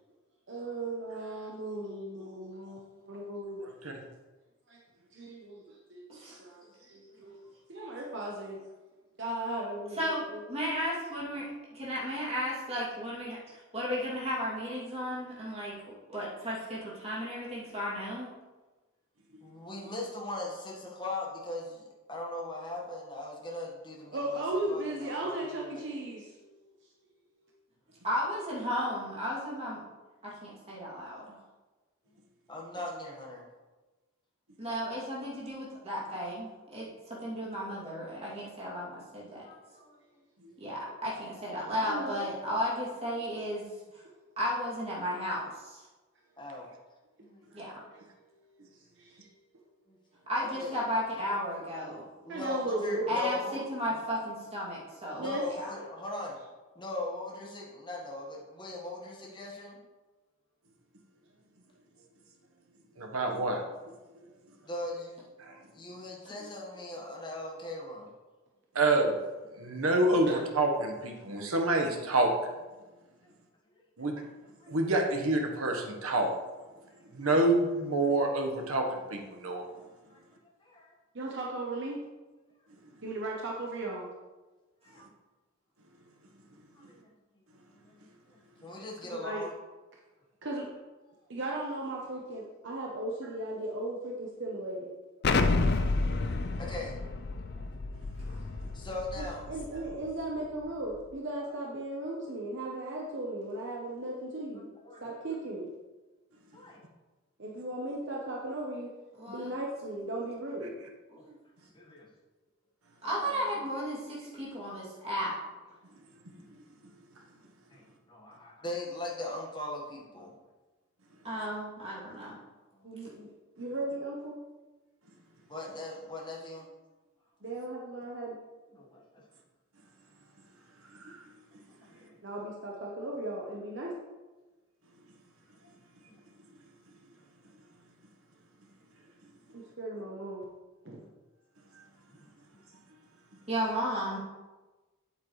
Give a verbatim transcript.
Okay. So may I ask when we can I may I ask like when we what are we gonna have our meetings on and like what's our scheduled time and everything so I know? We missed the one at six o'clock because I don't know what happened. I was gonna do the meeting. Oh, I was busy. I was at Chuck E. Cheese. I wasn't home. I was with my. I can't say that loud. I'm not near her. No, it's something to do with that thing. It's something to do with my mother, and I can't say out loud when I said that. Yeah, I can't say it out loud, but all I can say is I wasn't at my house. Oh. Yeah. I just got back an hour ago. No, and I'm sick to my fucking stomach, so. No, yeah. Hold on. No, what was your sig- not no, but William, what was your suggestion? About what? The you had said something to me on the L K room. Uh, no over talking people. When somebody's talking, we we got to hear the person talk. No more over talking people, Noah. You don't talk over me? You mean to right talk over y'all? Can we just get along? Like, cause y'all don't know my freaking. I have O C D. I get over freaking stimulated. Okay. So now. Is, is, is that making rude? You gotta stop being rude to me and have an attitude with me when I have nothing to you. Stop kicking me. If you want me to stop talking over you, be nice to me. Don't be rude. I thought I had more than six people on this app. They like to unfollow people. Oh, I don't know. You, you heard me, Uncle? What, ne- what nephew? They don't have to learn how to... Now I'll be stop talking over y'all and be nice. I'm scared of my mom. Yeah, mom.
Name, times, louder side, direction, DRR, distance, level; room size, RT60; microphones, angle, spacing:
voice 1, 0.5-3.7 4.7-4.8 5.1-7.4 7.7-8.6 9.2-10.4 24.1-26.5 41.6-42.3 47.5-47.6 47.9-48.0 48.7-49.3 52.3-53.1 55.2-55.4 70.3-70.4 81.1-82.0 83.0-84.1 89.0-89.5 90.4-90.7 91.3-94.9 96.3-96.6 99.2-104.7 105.0-105.7 107.4-108.9 109.3-110.7 122.8-123.3 123.6-124.4 127.4-128.3 132.2-133.9 139.5-140.5 140.8-141.0, right 2 dB, 55° right, -2 dB, 1.0 m, -37 dB
voice 2, 6.8-7.2 19.4-24.2 24.7-25.8 32.5-33.5 36.5-36.6 39.4-40.0 46.4-46.7 47.2-47.4 49.9-50.0 50.4-50.8 52.2-54.0 55.2-56.4 56.7-59.8 64.6-65.3 65.7-68.1 73.7-73.8 74.6-74.7 80.1-80.2 80.6-80.9 84.8-85.1 86.8-87.0 87.9-89.5 96.6-97.0 97.5-97.6 98.7-99.4 104.6-105.0 106.5-106.8 109.3-109.4 111.7-112.1 113.0-113.1 117.7-120.4 122.7-122.9 125.5-126.7 128.7-129.2 131.9-132.2 136.1-136.2 140.9-141.0 142.1-142.6, left 2 dB, 20° left, -3 dB, 1.4 m, -40 dB
voice 3, 10.0-18.3 28.0-29.8 30.2-31.3 34.6-39.5 40.6-43.6 43.9-44.0 44.4-45.8 47.5-47.7 50.3-52.1 53.1-55.7 66.2-66.3 98.3-98.4 109.2-109.6 111.1-111.3 113.0-115.4 121.2-122.4 143.5-144.2, equal, 30° right, -7 dB, 2.6 m, -34 dB
voice 4, 63.0-63.6 65.4-65.6 68.7-69.2 69.6-70.3 70.5-72.3 74.0-74.2 74.7-76.3 77.1-79.7 131.0-131.2, right 2 dB, 90° right, 2 dB, 1.3 m, -27 dB
Explosion, 95.2-99.9, left 3 dB, 50° left, 0.5 m, -30 dB
8.6 x 8.4 x 3.2 m, 1.2 s
head